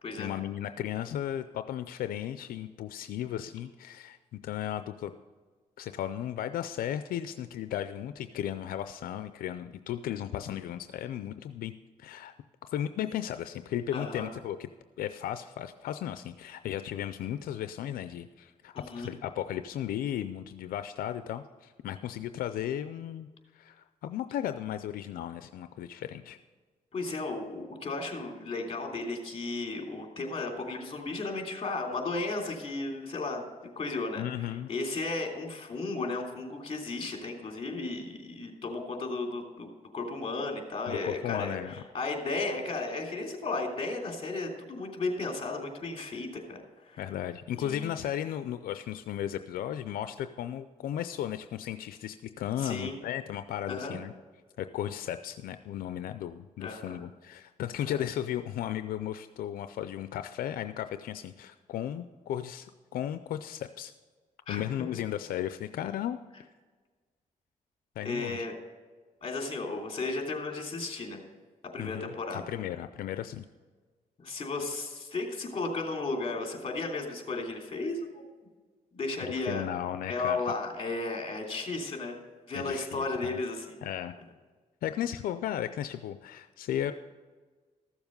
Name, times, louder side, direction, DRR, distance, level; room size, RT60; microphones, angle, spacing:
voice 1, 0.2-5.1 5.8-11.7 12.0-12.3 12.7-14.7 15.0-23.3 23.5-26.4 34.2-34.7 40.9-41.7 47.0-54.1 54.6-63.9 64.5-66.5 68.0-68.5 71.8-73.4 79.2-80.5 82.5-83.4 83.8-84.2 84.8-86.9, left 11 dB, 90° left, 10 dB, 0.4 m, -35 dB
voice 2, 13.9-14.3 18.7-19.1 26.9-33.4 33.8-39.7 39.9-47.0 47.6-48.1 52.6-53.0 53.7-54.0 56.6-57.0 64.5-64.6 68.0-68.5 69.2-71.2 71.7-72.4 74.2-78.3 78.9-79.7 80.1-82.2 82.5-83.8, left 3 dB, 40° left, 1 dB, 3.0 m, -34 dB
14.5 x 7.2 x 5.3 m, 1.4 s
cardioid pair, 85°, 15 cm